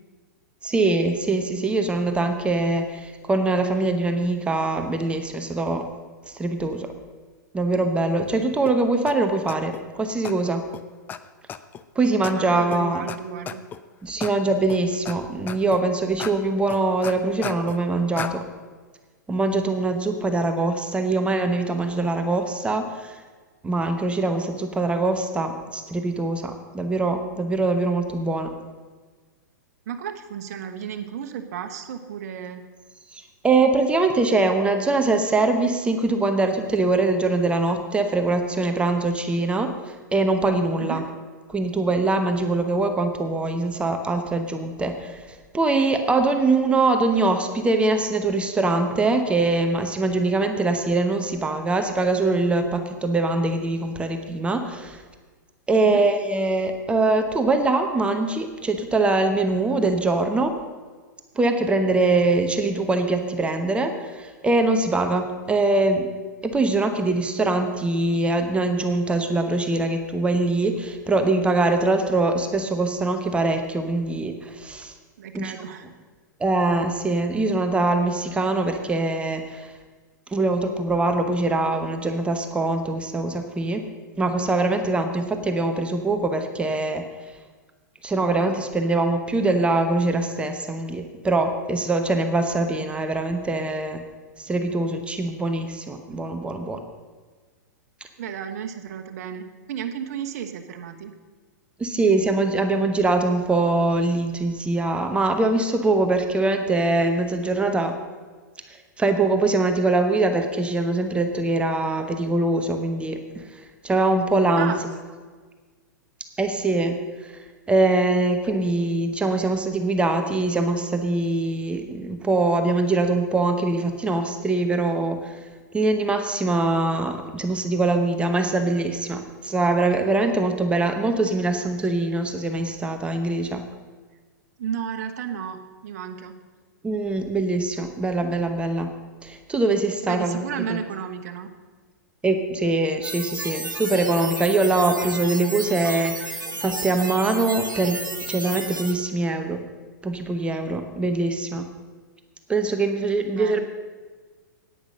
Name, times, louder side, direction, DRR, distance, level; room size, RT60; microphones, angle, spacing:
voice 1, 0.6-5.9 6.3-6.9 7.5-10.6 11.9-13.1 14.0-18.4 19.3-23.2 23.6-28.5 33.1-39.7 40.1-41.0 41.5-55.0 55.7-60.6 61.4-66.1 66.4-74.9 75.3-75.6 76.4-79.7 80.3-83.8 84.2-87.0 88.0-94.0 94.4-96.8 101.8-108.0 108.7-113.4 113.8-114.9 116.4-117.4 117.7-125.4 125.7-133.6 136.8-138.9 139.2-140.8 142.2-149.6 150.0-151.7 152.5-153.6, right 2 dB, 10° right, 6 dB, 0.9 m, -23 dB
sound 1, 8.7-8.8 9.1-9.2 9.5-9.8 10.2-10.3 10.7-10.8 11.1-11.2 11.5-11.8 12.2-12.3 12.7-12.8 13.1-13.2 13.5-13.8 14.2-14.3 14.7-15.1 15.5-15.8 16.2-16.3 16.7-17.8 18.2-18.3, left 8 dB, 20° left, 0.5 m, -33 dB
voice 2, 12.3-13.6 29.9-32.6 40.8-41.1 55.8-56.1 75.2-75.9 98.2-101.1 114.6-114.9 134.6-136.3 140.0-141.5 153.3-153.6, right 8 dB, 55° right, 6 dB, 1.2 m, -33 dB
sound 2, 143.0-148.9, right 2 dB, 85° right, 1.3 m, -32 dB
10.0 x 9.2 x 6.4 m, 1.4 s
figure-of-eight pair, 105°, 10 cm